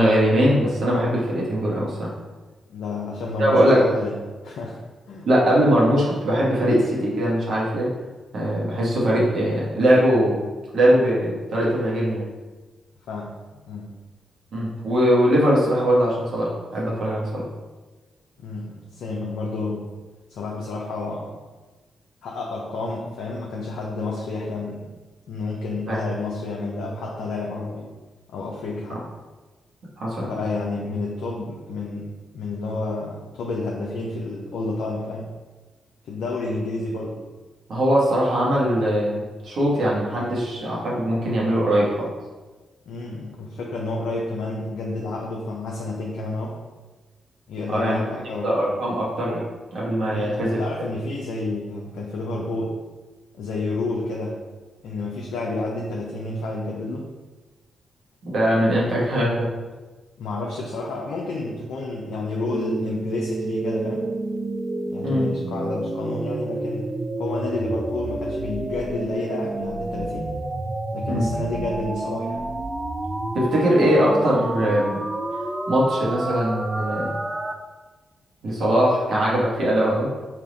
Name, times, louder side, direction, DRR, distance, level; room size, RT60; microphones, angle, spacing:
voice 1, 0.0-2.1 3.4-3.8 5.3-7.9 8.3-10.4 10.7-12.3 14.5-17.4 25.9-26.0 30.0-30.3 37.7-42.0 47.7-48.0 48.4-49.4 49.7-50.6 58.2-59.5 65.0-65.3 71.1-71.3 73.3-75.0 75.7-77.1 78.4-80.1, equal, 70° right, -6 dB, 1.2 m, -21 dB
voice 2, 2.7-4.2 4.4-4.8 5.1-5.3 13.1-13.4 13.7-13.9 18.4-19.8 20.3-21.4 22.2-24.9 25.3-27.9 28.3-29.0 30.2-35.3 36.0-37.2 42.9-46.6 47.5-48.5 50.1-52.8 53.4-54.4 54.8-57.1 60.2-64.0 64.9-66.9 67.2-70.3 70.9-72.5, left 2 dB, 80° left, -2 dB, 0.5 m, -30 dB
sound 1, 62.5-77.5, right 2 dB, 25° right, 0.4 m, -29 dB
3.3 x 2.8 x 3.8 m, 1.2 s
supercardioid pair, 45°, 0 cm